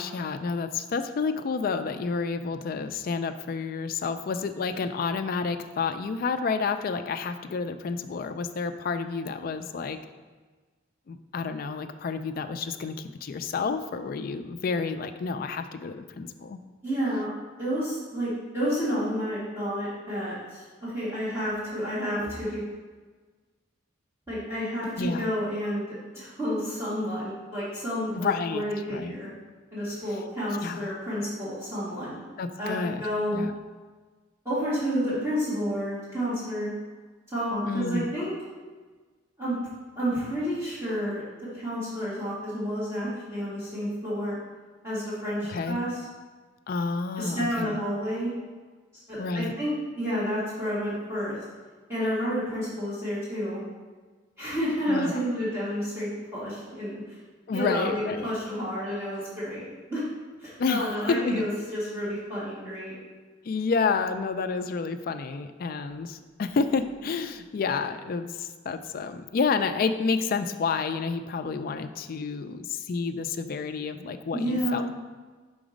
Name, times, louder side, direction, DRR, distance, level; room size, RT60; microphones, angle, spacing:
voice 1, 0.0-10.0 11.1-16.6 25.0-25.3 28.1-29.2 30.6-30.9 32.4-33.0 33.3-33.5 37.7-38.1 45.4-45.8 46.7-47.8 49.2-49.5 54.9-55.2 57.5-58.3 60.6-61.5 63.4-74.9, left 5 dB, 50° left, 9 dB, 0.3 m, -30 dB
voice 2, 16.8-17.3 17.6-22.6 24.3-25.9 26.1-29.3 29.7-32.3 32.6-33.4 34.4-36.7 37.3-38.3 39.4-39.6 39.9-41.2 41.5-44.4 44.8-45.9 47.2-48.3 49.1-51.3 51.9-53.6 54.4-57.2 57.5-60.0 60.4-63.0 74.3-74.8, equal, 15° right, -11 dB, 1.7 m, -30 dB
5.1 x 3.8 x 5.0 m, 1.4 s
head